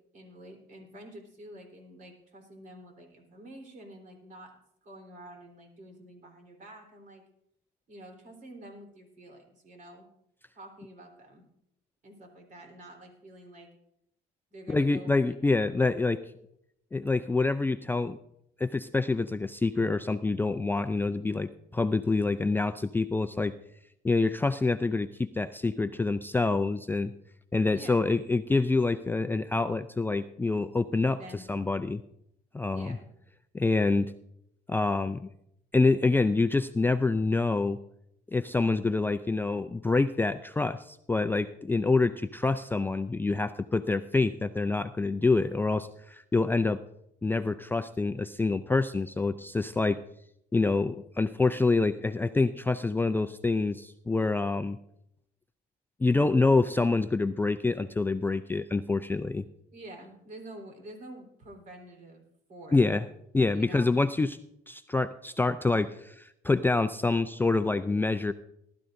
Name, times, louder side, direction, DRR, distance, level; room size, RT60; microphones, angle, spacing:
voice 1, 0.1-4.5 4.8-7.2 7.9-10.1 10.5-11.4 12.0-13.7 14.5-15.9 27.7-28.1 31.1-31.5 32.7-33.1 59.7-62.2 62.5-62.9 63.5-64.0, right 1 dB, 50° right, 3 dB, 3.7 m, -48 dB
voice 2, 14.7-16.2 16.9-18.2 18.6-23.5 24.0-27.1 27.5-31.2 31.5-32.0 32.5-33.0 33.5-34.1 34.7-35.3 35.7-37.8 38.3-46.8 47.2-50.0 50.5-54.8 56.0-59.5 62.7-63.1 63.3-64.4 64.7-68.3, left 3 dB, 10° left, 10 dB, 0.4 m, -26 dB
19.0 x 12.5 x 2.6 m, 0.78 s
cardioid pair, 110°, 17 cm